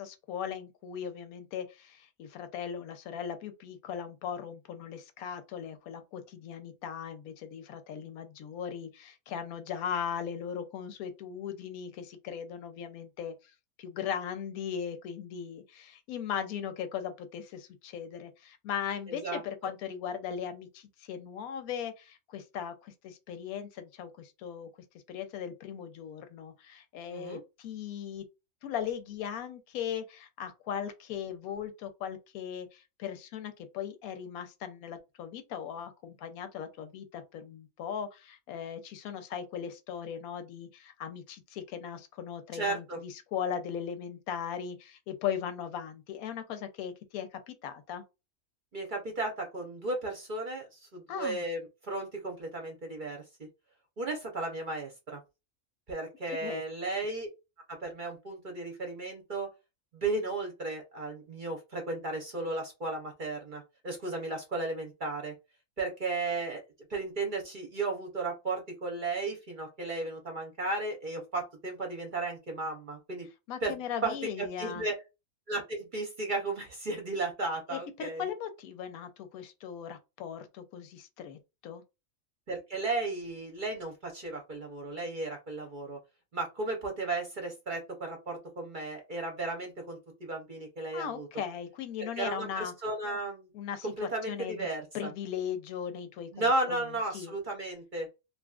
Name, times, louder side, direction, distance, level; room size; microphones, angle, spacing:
voice 1, 0.0-13.3 13.8-24.7 25.1-28.2 28.6-48.0 51.1-51.4 56.3-56.6 73.5-74.9 77.7-81.8 90.9-92.7 93.5-93.9 94.3-94.7 94.9-96.9 97.1-97.3, left 8 dB, 90° left, 1.1 m, -38 dB
voice 2, 19.1-19.4 27.1-27.4 42.5-43.0 48.7-53.5 54.0-55.2 55.9-57.3 57.7-59.5 59.9-65.3 65.8-66.6 66.9-73.3 73.6-73.8 74.0-74.9 75.5-78.3 82.5-86.0 86.3-91.3 92.0-93.5 93.8-95.1 96.3-98.1, right 2 dB, 45° right, 0.7 m, -34 dB
2.9 x 2.4 x 2.3 m
omnidirectional pair, 1.5 m